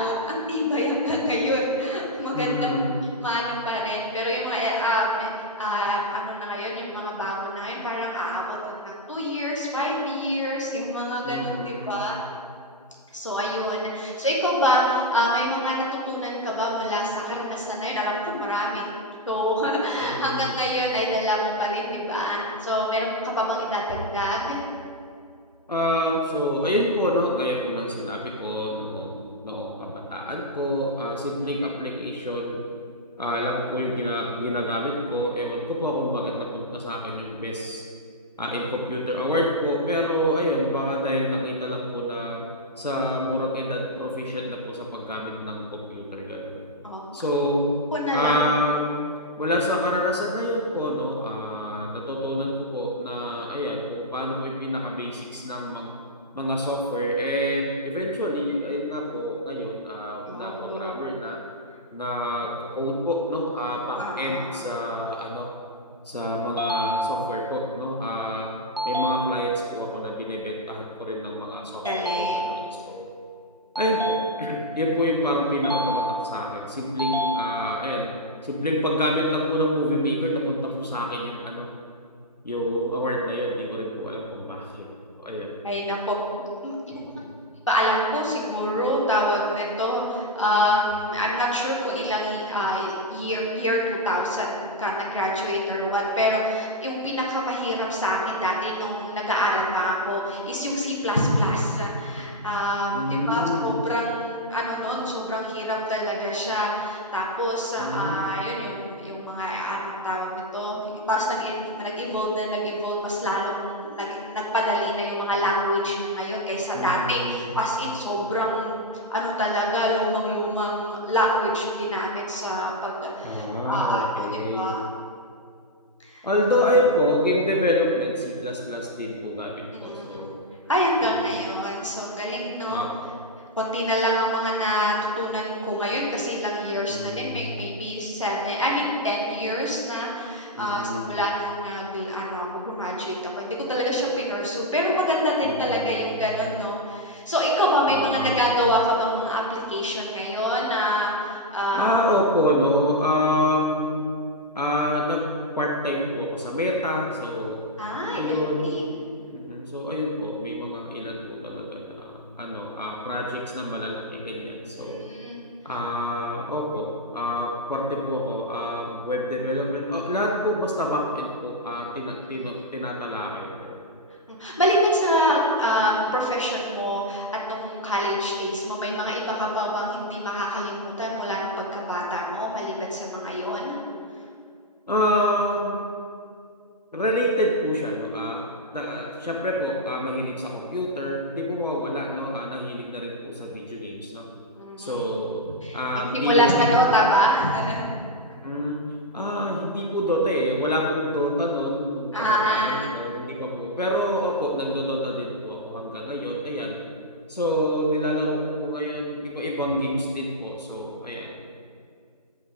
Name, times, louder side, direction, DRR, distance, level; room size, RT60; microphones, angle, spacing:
voice 1, 0.0-2.7 3.2-12.2 13.1-18.9 19.3-24.6 46.8-47.0 47.9-48.3 60.3-61.0 64.0-64.6 71.6-72.4 85.6-86.2 86.6-87.0 87.7-118.8 119.1-124.8 126.0-126.6 129.7-130.3 130.7-132.9 133.6-151.9 157.8-158.8 164.7-165.4 172.3-172.5 174.3-183.8 194.5-195.1 195.6-195.8 196.1-197.8 202.1-202.9 211.2-211.3, equal, 50° left, -2 dB, 1.7 m, -26 dB
voice 2, 2.3-3.1 11.2-12.1 20.0-20.5 25.7-32.6 33.2-37.8 38.4-42.4 42.8-46.6 47.1-47.7 48.1-49.0 49.4-55.9 56.3-61.4 61.9-65.5 66.0-68.5 68.8-73.1 73.8-78.1 78.4-81.7 82.4-84.9 85.2-85.5 86.9-87.4 102.9-103.8 107.8-108.4 116.7-117.4 123.2-124.7 126.2-130.4 131.0-131.4 132.7-133.1 136.9-137.5 140.5-141.2 145.4-146.2 147.9-148.4 151.7-154.0 154.5-157.6 158.1-158.8 159.3-165.0 165.6-173.8 184.9-185.8 186.9-188.4 188.7-194.3 194.8-195.4 195.7-196.9 198.4-198.9 199.1-206.8 207.3-211.4, equal, 80° left, -1 dB, 1.3 m, -27 dB
sound 1, 66.6-67.6 68.8-69.8 71.8-72.9 73.7-74.8 75.6-76.5 77.0-78.0, equal, 80° right, 1.2 m, -29 dB
9.0 x 8.5 x 3.7 m, 2.3 s
figure-of-eight pair, 180°, 21 cm